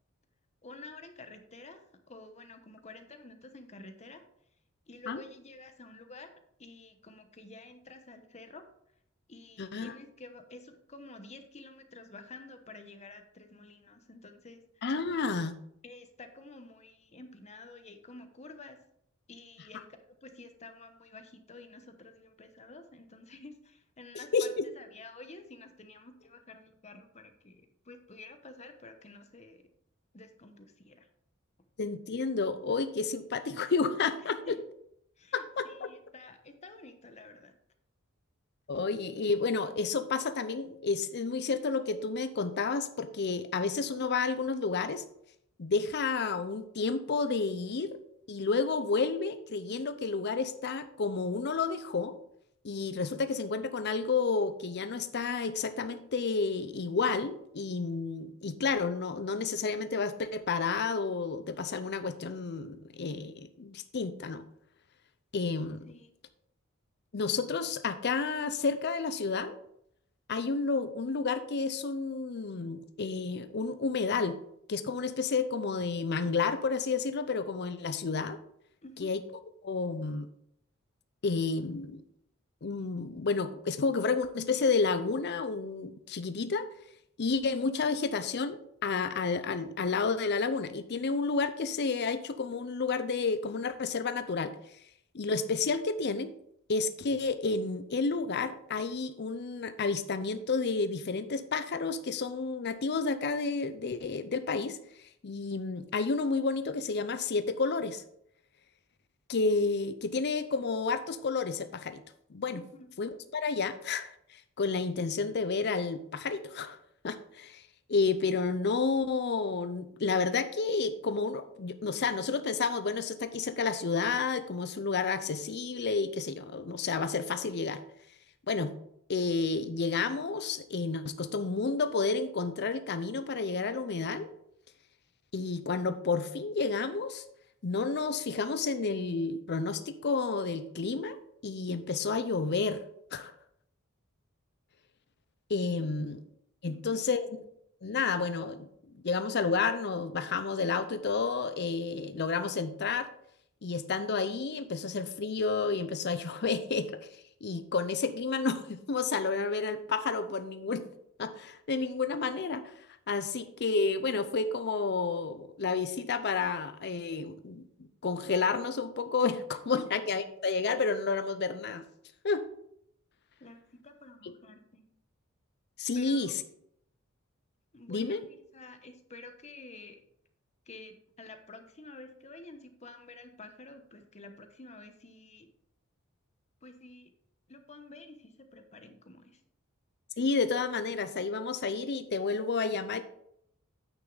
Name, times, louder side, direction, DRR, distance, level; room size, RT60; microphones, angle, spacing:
voice 1, 0.6-4.2 4.9-6.3 6.6-8.6 9.3-14.6 15.8-18.8 19.3-29.6 30.1-31.1 34.2-34.6 35.2-37.5 65.9-66.1 78.8-79.1 112.5-112.9 145.8-145.9 146.6-147.0 169.7-169.9 173.4-174.8 175.9-176.3 177.7-180.0 180.7-185.5 186.6-187.1 187.5-189.4, left 2 dB, 35° left, 7 dB, 1.0 m, -50 dB
voice 2, 9.6-10.0 14.8-15.5 24.3-24.6 31.8-34.6 35.3-35.7 38.7-45.0 45.6-48.0 48.3-52.2 52.6-64.5 65.3-65.8 67.1-69.5 70.3-74.4 74.7-78.4 79.0-79.2 79.6-80.3 81.2-82.0 82.6-86.7 87.2-94.5 95.1-96.3 96.7-104.8 105.2-108.0 109.3-112.0 112.3-112.6 113.0-116.8 117.0-117.6 117.9-127.8 128.5-128.7 129.1-134.3 135.3-137.2 137.6-141.2 141.4-142.8 143.1-143.3 145.5-146.2 146.6-147.3 147.8-148.7 148.9-153.1 153.6-156.9 157.4-160.9 161.2-162.7 163.1-167.6 168.0-171.8 172.2-172.4 174.2-174.3 175.8-176.3 177.9-178.2 190.2-193.0, left 4 dB, 55° left, 10 dB, 0.6 m, -30 dB
9.2 x 6.3 x 3.9 m, 0.72 s
head